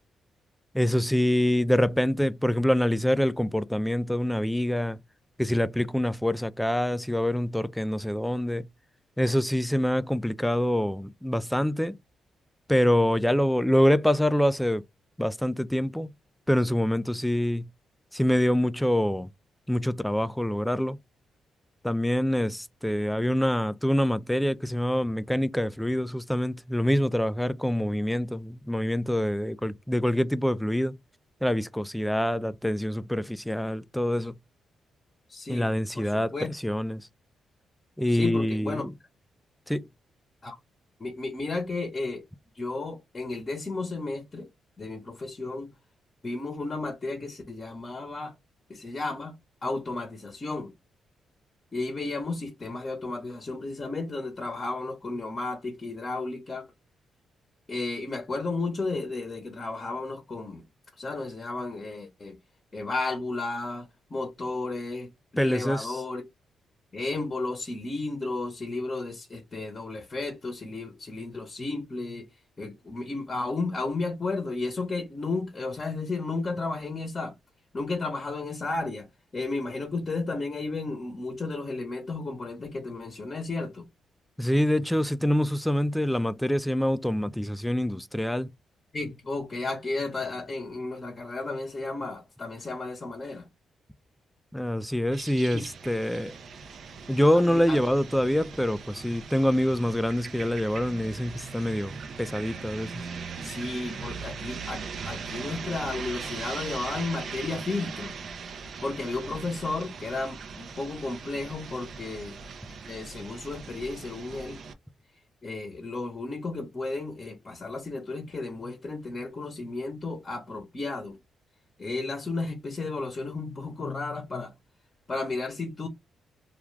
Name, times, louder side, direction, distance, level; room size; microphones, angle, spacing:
voice 1, 0.7-5.0 5.4-8.7 9.2-12.0 12.7-14.8 15.2-16.1 16.5-17.7 18.1-19.3 19.7-21.0 21.8-31.0 31.4-34.3 35.5-37.1 38.0-38.9 39.7-39.9 65.4-66.0 84.4-88.5 94.5-96.3 97.1-103.0, equal, 5° left, 0.3 m, -25 dB
voice 2, 35.3-35.7 35.9-36.5 38.1-38.9 40.4-40.6 41.0-42.2 42.5-44.5 44.8-45.7 46.2-48.3 48.7-49.3 49.6-50.7 51.7-56.6 57.7-60.6 61.0-62.4 62.7-66.2 66.9-72.3 72.6-77.3 77.7-79.1 79.3-83.8 88.9-93.5 95.5-95.6 97.5-97.8 103.4-108.1 108.8-112.4 112.9-114.6 115.4-121.2 121.8-124.5 125.1-125.9, left 3 dB, 35° left, 0.8 m, -33 dB
sound 1, 95.1-114.7, right 5 dB, 65° right, 0.5 m, -40 dB
2.4 x 2.3 x 3.1 m
cardioid pair, 70°, 0 cm